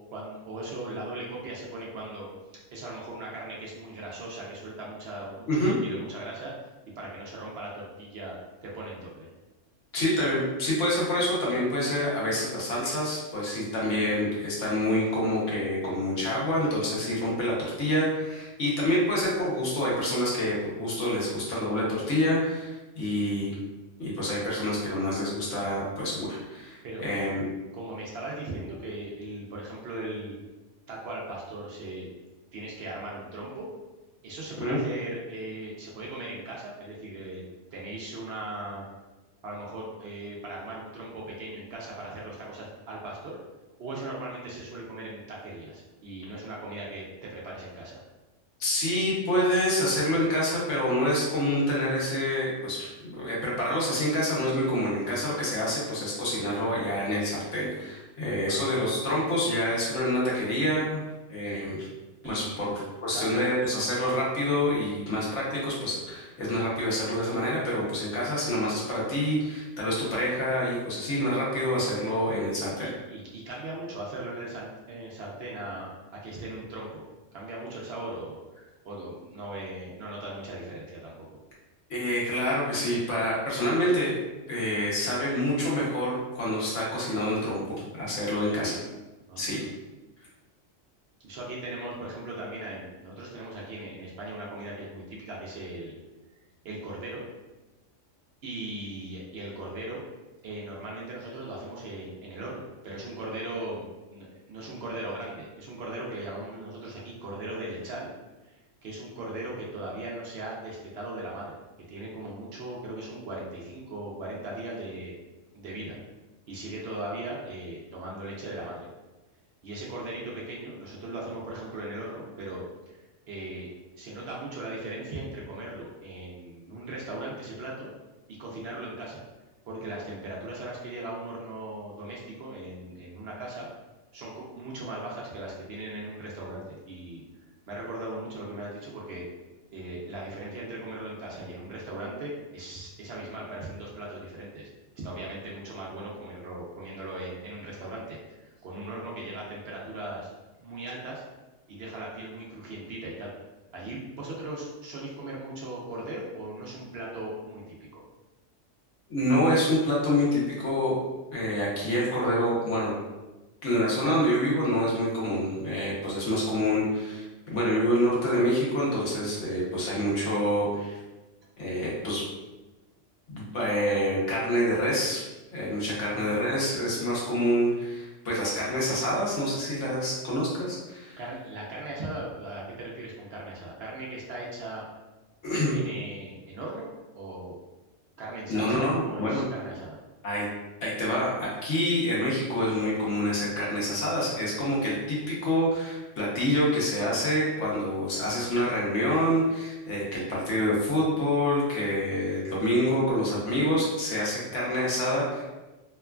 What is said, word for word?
cuan o eso, la doble copia se pone cuando es a lo mejor una carne que es muy grasosa, que suelta mucha mucho Ujú. líquido, mucha grasa, y para que no se rompa la tortilla te ponen doble. Sí, también sí puede ser por eso, también puede ser a veces las salsas, pues sí, también están muy como que con mucha agua, entonces sí rompe la tortilla. Y también puede ser por gusto, hay personas que por gusto les gusta doble tortilla y y pues hay personas que nomás les gusta, pues, una. Pero como Em como me estabas diciendo que el, por ejemplo, el taco al pastor se tienes que armar un trompo, ¿eso se puede Ujú. hacer, eh, se puede comer en casa? Es decir, eh, ¿tenéis una a lo mejor, eh, para armar un trompo pequeño en casa para hacer los tacos al al pastor? ¿O eso normalmente se suele comer en taquerías y no es una comida que te prepares en casa? Sí, puedes hacerlo en casa, pero no es común tener ese, pues, eh, prepararlos así en casa no es muy común. En casa lo que se hace, pues, es cocinarlo ya en el sartén. Eh, eso de los trompos ya es en una taquería, em, pues, Y por cuestión de, pues, hacerlo rápido y más prácticos, pues, es más rápido hacerlo de esa manera, pero, pues, en casa, si nomás es para ti, tal vez tu pareja y, pues, así, más rápido hacerlo en el sartén. y y y cambia mucho hacerlo en el san en el sartén a a que esté en un trompo, ¿cambia mucho el sabor o o no, eh, no notas mucha diferencia tampoco? Eh, claro que sí, para personalmente, eh, sabe mucho mejor cuando está cocinado en trompo, hacerlo en casa. ¿Sí? Ah. Sí. Eso aquí tenemos, por ejemplo, también en nosotros tenemos aquí en en España una comida que es muy típica, que es el el cordero. Y y el cordero, eh, normalmente nosotros lo hacemos en en el horno, pero es un cordero, n no es un cordero grande, es un cordero que le llamamos nosotros aquí cordero de lechal, que es un cordero que todavía no se ha destetado de la madre, que tiene como mucho, creo que son cuarenta y cinco o cuarenta días de de vida, y sigue todavía, eh, tomando leche de la madre. Y ese corderito pequeño, nosotros lo hacemos, por ejemplo, en el horno, pero, eh, se nota mucho la diferencia entre comerlo en un restaurante, ese plato, y cocinarlo en casa, porque las temperaturas a las que llega un horno doméstico en en una casa son co mucho más bajas que las que tienen en un restaurante. Y me ha recordado mucho lo que me has dicho porque, eh, la diferencia entre comerlo en casa y en un restaurante es es abismal, parecen dos platos diferentes. Está obviamente mucho más bueno comerlo comiéndolo en en un restaurante, con un horno que llega a temperaturas muy altas y deja la piel muy crujientita y tal. ¿Allí vosotros soléis comer mucho cordero o no es un plato muy típico? No es un plato muy típico, eh, aquí el cordero, bueno, en la zona donde yo vivo no es muy común, eh, pues es más común, bueno, yo vivo en el norte de México, entonces, eh, pues hay mucho, eh, pues, eh, carne de res, eh, mucha carne de res, es más común, pues las carnes asadas, no sé si las conozcas. Carn la carne asada, ¿a qué te refieres con carne asada? ¿Carne que está hecha en, eh, en horno o carne en No, no, salsa? no, ¿Cómo es bueno, carne asada? ahí ahí te va. Aquí en México es muy común hacer carnes asadas. Es como que el típico platillo que se hace cuando s haces una reunión, eh, que el partido de fútbol, que el domingo con los amigos, se hace carne asada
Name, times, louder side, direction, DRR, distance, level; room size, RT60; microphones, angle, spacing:
voice 1, 0.1-2.3 2.7-6.5 7.0-9.3 26.8-27.0 27.7-30.4 30.9-32.1 32.5-33.7 34.2-37.4 37.7-38.8 39.4-43.4 43.8-48.0 58.3-58.7 62.2-62.6 63.1-63.5 64.1-64.2 72.8-75.9 76.2-77.0 77.3-78.4 78.8-81.3 88.4-88.8 89.3-89.6 91.2-95.9 96.6-97.2 98.4-100.0 100.4-108.1 108.4-108.6 108.8-111.5 111.9-115.2 115.5-116.0 116.5-118.9 119.6-123.0 123.3-123.7 123.9-127.9 128.3-129.2 129.7-133.7 134.1-137.2 137.7-139.3 139.7-144.7 145.0-150.3 150.6-151.2 151.7-153.3 153.7-158.0 176.0-176.5 181.2-184.9 185.7-186.9 187.1-187.6 188.2-190.0, right 2 dB, 65° right, -3 dB, 0.8 m, -38 dB
voice 2, 9.9-23.6 24.0-27.4 34.6-34.8 48.6-61.0 61.3-61.9 62.2-62.7 63.0-72.9 81.9-84.2 84.5-88.8 89.4-89.6 159.1-161.0 161.3-162.9 163.6-171.0 171.6-172.3 173.3-175.3 175.5-181.2 185.4-185.8 188.5-189.4 190.2-190.5 190.8-205.4, left 1 dB, 75° left, -5 dB, 1.2 m, -27 dB
2.9 x 2.3 x 2.3 m, 1.1 s
omnidirectional pair, 1.3 m